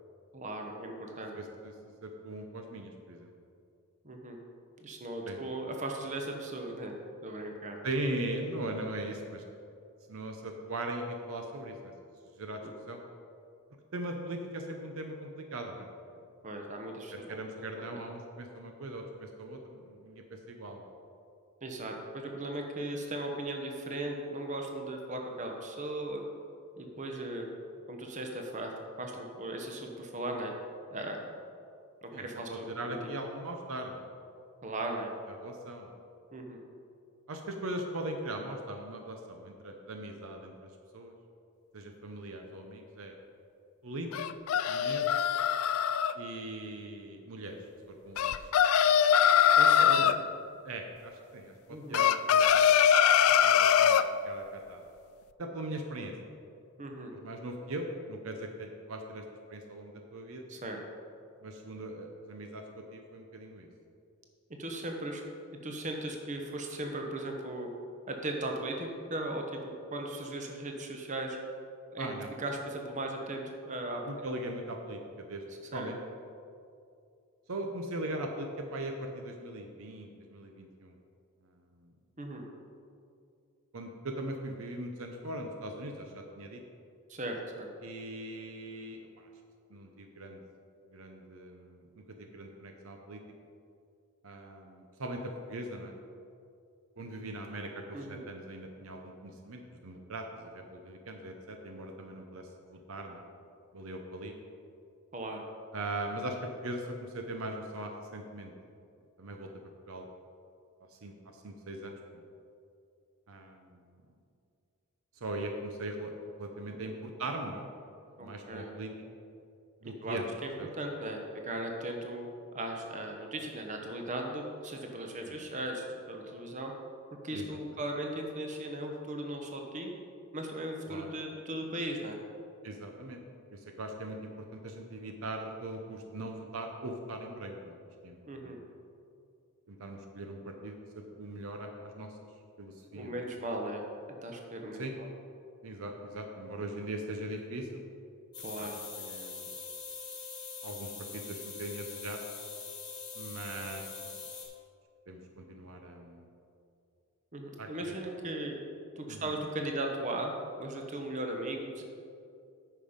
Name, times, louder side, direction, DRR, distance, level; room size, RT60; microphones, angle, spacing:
voice 1, 0.3-1.3 4.0-4.4 4.8-6.9 7.2-7.8 12.6-12.7 16.4-18.0 21.6-26.2 26.8-27.5 27.9-28.7 29.0-30.5 30.9-31.2 32.0-33.0 34.6-35.1 36.3-36.6 49.6-50.1 51.7-52.0 56.8-57.1 60.5-60.8 64.6-65.2 65.6-67.7 68.1-71.4 71.9-72.1 72.4-74.0 75.7-75.9 82.2-82.4 87.1-87.7 97.9-98.2 105.1-105.4 118.2-118.7 120.0-122.3 122.5-126.7 127.2-129.9 130.3-132.2 138.3-138.6 142.9-143.8 144.2-145.1 148.4-148.7 157.3-158.6 159.0-160.3 160.6-161.8, right 1 dB, 35° right, 2 dB, 0.9 m, -37 dB
voice 2, 1.4-1.7 2.0-3.3 5.3-5.4 7.8-9.4 10.1-11.9 12.4-12.6 12.9-13.0 13.9-16.2 17.1-20.9 32.1-34.1 35.4-35.9 37.3-41.1 41.7-43.1 43.8-45.1 46.1-47.6 47.9-48.5 50.6-52.7 53.4-54.0 54.2-54.8 55.4-56.1 57.1-60.5 61.4-63.7 72.0-72.3 74.1-75.4 75.7-76.0 77.5-81.0 81.7-81.9 83.7-86.6 87.8-89.3 89.7-90.4 90.9-91.9 92.2-93.2 94.2-95.9 97.0-103.2 103.7-104.3 105.7-108.5 109.2-109.5 109.9-110.1 111.0-112.2 113.3-114.0 115.2-117.7 118.2-118.9 119.8-120.3 120.6-120.7 125.3-125.4 127.3-127.6 130.9-131.1 132.6-133.2 133.5-137.7 138.0-138.2 138.4-138.5 139.7-142.1 142.6-143.2 144.8-144.9 145.6-147.8 148.6-148.7 149.0-149.5 150.6-152.2 153.2-154.1 155.1-156.3 157.6-157.9 159.1-159.3, right 1 dB, 70° right, 4 dB, 0.7 m, -40 dB
sound 1, 44.1-46.1 48.2-50.2 51.9-54.1, left 8 dB, 70° left, 0.3 m, -23 dB
sound 2, 148.3-154.5, left 5 dB, 20° left, 1.6 m, -43 dB
9.2 x 5.5 x 5.1 m, 2.4 s
head